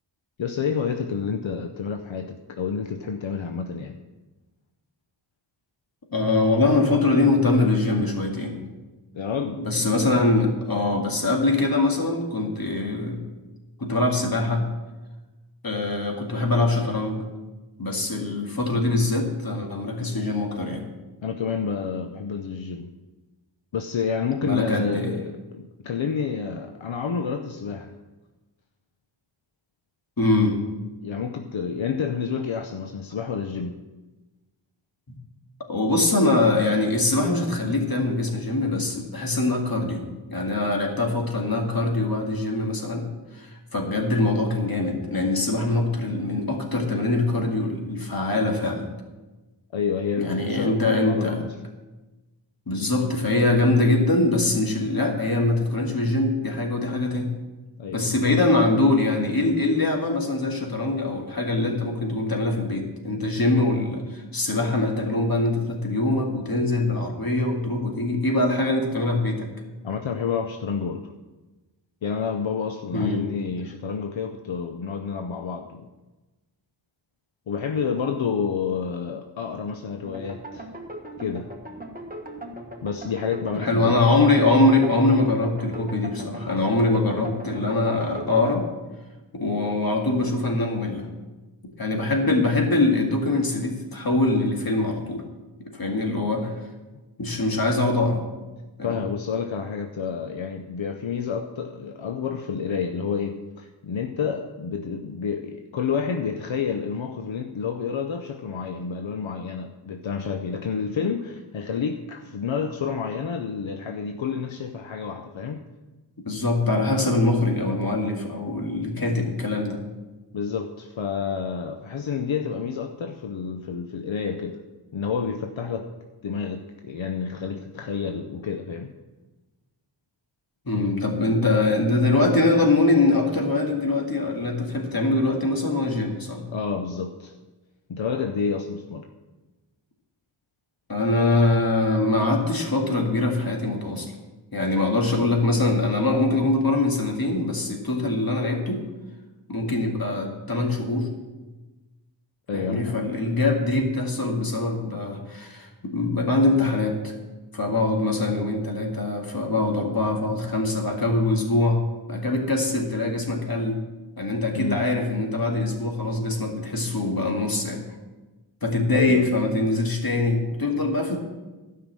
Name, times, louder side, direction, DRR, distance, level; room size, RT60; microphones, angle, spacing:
voice 1, 0.4-4.0 9.1-9.6 21.2-22.9 23.7-27.9 31.0-33.8 49.7-51.5 57.8-58.3 69.8-71.1 72.0-75.9 77.5-80.7 81.2-81.5 82.8-84.0 98.8-115.6 120.3-124.6 124.9-125.9 126.2-128.9 136.5-137.3 137.9-139.1 152.5-153.0 164.6-164.9 168.9-169.3, left 6 dB, 80° left, 5 dB, 0.8 m, -29 dB
voice 2, 6.1-8.6 9.5-13.2 13.8-14.6 15.6-17.2 17.8-20.8 24.4-25.1 30.2-30.6 35.7-43.1 43.4-48.9 50.2-51.4 52.7-57.3 57.9-69.5 72.9-73.2 83.5-88.6 89.3-91.1 91.8-95.2 95.6-96.5 97.2-98.2 98.8-99.0 116.3-119.8 130.7-136.4 140.9-144.1 144.5-148.8 149.5-151.1 152.5-157.1 157.5-161.8 162.1-163.8 164.2-167.8 168.6-171.2, left 2 dB, 50° left, 1 dB, 2.1 m, -23 dB
sound 1, 80.0-88.6, right 1 dB, 20° right, 1.5 m, -38 dB
12.5 x 5.8 x 7.6 m, 1.2 s
wide cardioid pair, 85°, 46 cm